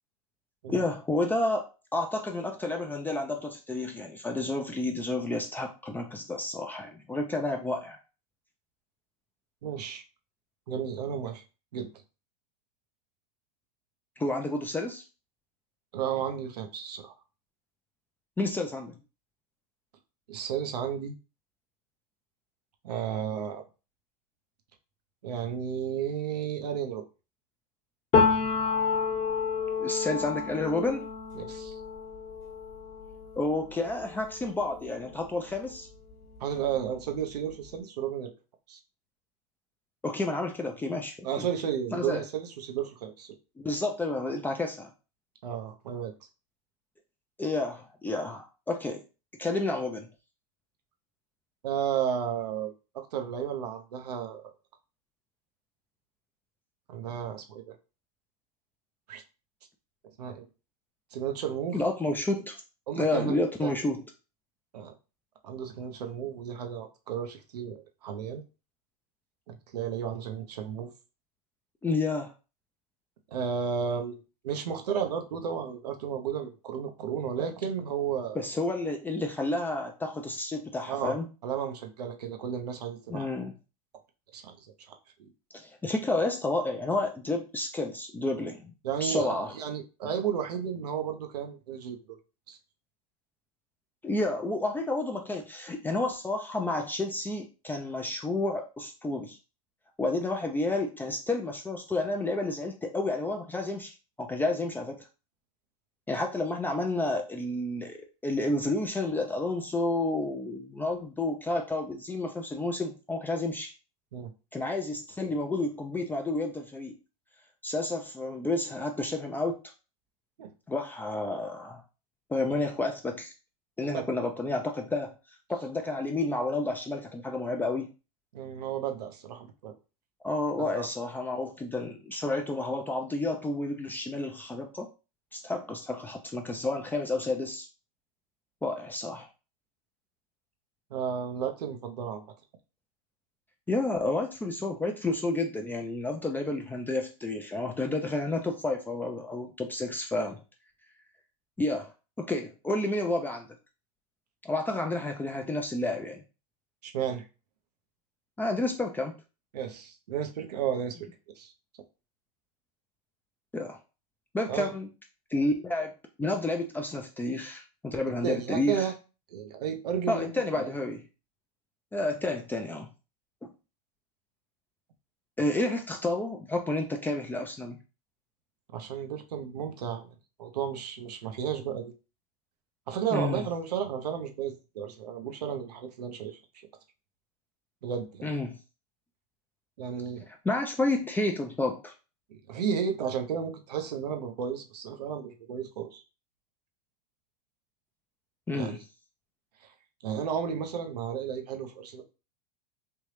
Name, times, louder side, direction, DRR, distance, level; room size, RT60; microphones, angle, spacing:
voice 1, 0.7-1.7 1.9-8.0 14.2-15.0 18.4-18.9 29.8-31.1 33.4-35.9 40.0-41.5 41.9-42.2 43.6-44.9 47.4-49.0 49.4-50.1 61.7-62.6 62.9-64.0 71.8-72.3 78.3-81.3 83.1-83.5 85.5-88.7 89.0-89.5 94.0-99.4 100.0-105.0 106.1-113.7 114.5-116.9 117.6-119.6 120.7-121.8 122.3-123.3 123.8-125.1 125.5-127.9 130.2-134.9 135.3-137.7 138.6-139.3 143.7-150.4 151.6-151.9 152.2-153.5 154.4-156.2 158.4-159.1 163.5-163.8 164.3-164.9 165.3-165.9 166.2-168.9 170.1-171.0 171.9-172.9 173.4-173.5 175.4-177.8 183.1-183.4 188.2-188.6 190.4-191.9 198.5-198.8, left 2 dB, 10° left, 3 dB, 0.4 m, -30 dB
voice 2, 9.6-10.0 10.7-11.4 11.7-11.9 15.9-17.1 20.3-21.1 22.8-23.6 25.2-27.0 31.3-31.8 36.4-38.3 38.7-38.8 41.2-43.3 45.4-46.1 51.6-54.5 56.9-57.7 59.1-59.2 60.2-60.5 61.1-61.8 62.9-63.7 64.7-64.9 65.4-68.4 69.5-70.9 73.3-74.2 74.4-78.4 80.9-81.2 81.4-83.3 84.3-84.6 84.9-85.3 88.8-92.2 92.5-92.6 114.1-114.3 120.4-120.5 123.9-124.0 128.3-129.7 130.7-130.9 140.9-142.2 156.8-157.2 159.5-161.1 161.4-161.5 164.5-164.7 168.2-168.9 169.3-170.7 178.7-180.1 180.4-181.9 182.9-186.4 187.8-188.3 189.8-190.2 192.3-196.0 198.5-198.8 200.0-202.0, right 8 dB, 85° right, 5 dB, 0.7 m, -33 dB
Piano, 28.1-35.7 36.1-37.6, left 5 dB, 35° left, 1.1 m, -30 dB
3.3 x 2.7 x 3.1 m, 0.31 s
hypercardioid pair, 110°, 20 cm